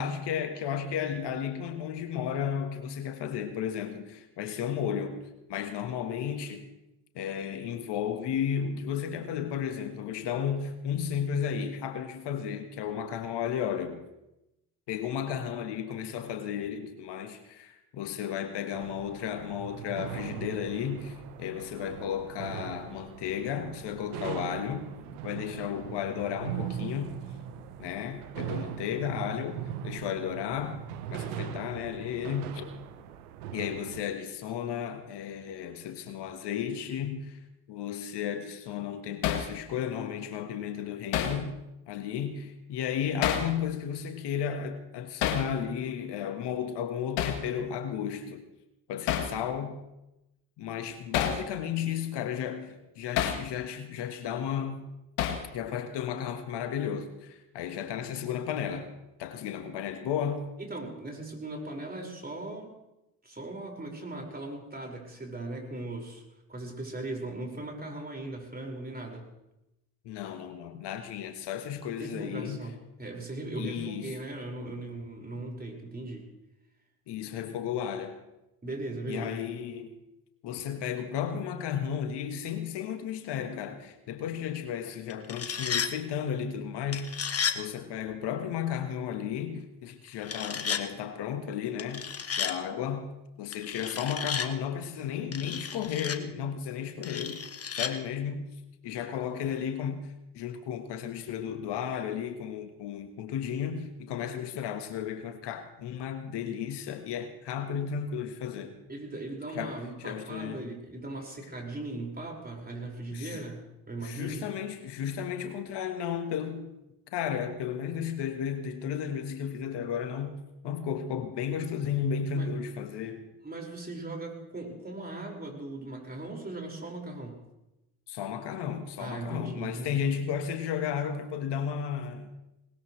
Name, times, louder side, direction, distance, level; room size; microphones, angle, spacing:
voice 1, 0.0-6.7 7.1-14.0 14.9-24.9 25.2-27.1 27.8-30.8 31.1-32.8 33.5-37.4 37.7-41.5 41.9-48.4 48.9-49.8 50.6-54.9 55.5-58.9 59.2-60.5 70.0-72.6 73.6-74.2 77.1-78.2 79.0-79.9 80.4-87.1 87.5-93.1 93.4-97.4 97.7-98.5 98.8-108.7 109.5-109.8 110.0-110.7 113.1-113.4 114.0-116.8 117.1-123.3 128.1-132.3, left 8 dB, 65° left, 1.6 m, -33 dB
sound 1, 18.7-34.0, right 10 dB, 85° right, 1.1 m, -40 dB
Hammer, 39.2-39.5 41.1-41.4 43.2-43.5 45.2-45.5 47.2-47.4 49.1-49.3 51.1-51.4 53.2-53.4 55.2-55.5, left 10 dB, 80° left, 1.8 m, -28 dB
voice 2, 60.6-62.7 63.2-66.2 66.5-69.3 72.0-76.3 78.6-79.4 108.9-114.5 122.3-122.7 123.4-127.4 129.0-130.0, right 2 dB, 20° right, 5.5 m, -38 dB
sound 2, 85.1-85.9 86.9-87.6 90.2-90.8 91.8-92.6 93.5-94.5 95.3-96.2 97.0-97.9, left 6 dB, 30° left, 1.3 m, -33 dB
20.0 x 19.5 x 3.3 m
hypercardioid pair, 60°, 44 cm